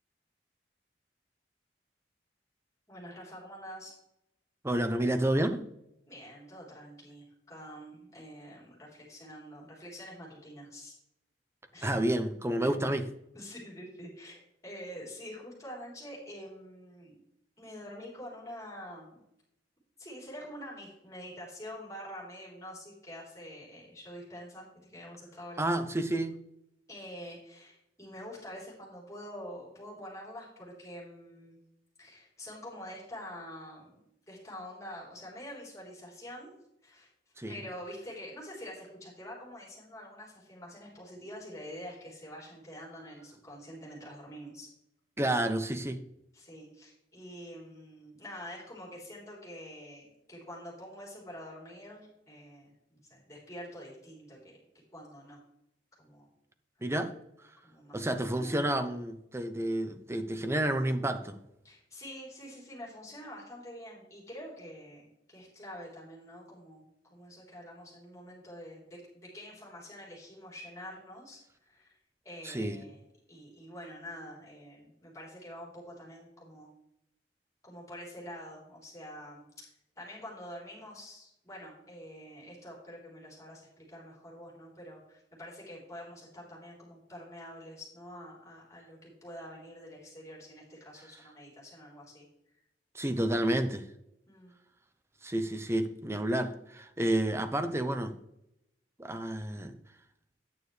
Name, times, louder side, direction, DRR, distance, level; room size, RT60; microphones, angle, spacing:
voice 1, 2.9-3.9 6.1-10.9 11.7-12.0 12.6-12.7 13.3-17.2 17.6-19.2 20.0-25.8 26.9-31.6 32.0-36.5 36.8-37.1 37.4-44.7 46.3-54.6 54.9-55.4 56.0-56.3 57.6-58.8 61.6-66.8 67.1-72.0 72.2-73.0 73.3-76.7 77.6-79.7 80.0-92.3 94.3-94.6, equal, 20° left, -4 dB, 3.6 m, -46 dB
voice 2, 4.6-5.6 11.8-13.0 25.6-26.4 37.4-37.6 45.2-46.0 56.8-57.1 57.9-61.4 72.4-72.8 92.9-93.9 95.2-98.1 99.0-99.7, right 1 dB, 15° right, 8 dB, 0.7 m, -30 dB
9.3 x 8.7 x 3.2 m, 0.82 s
head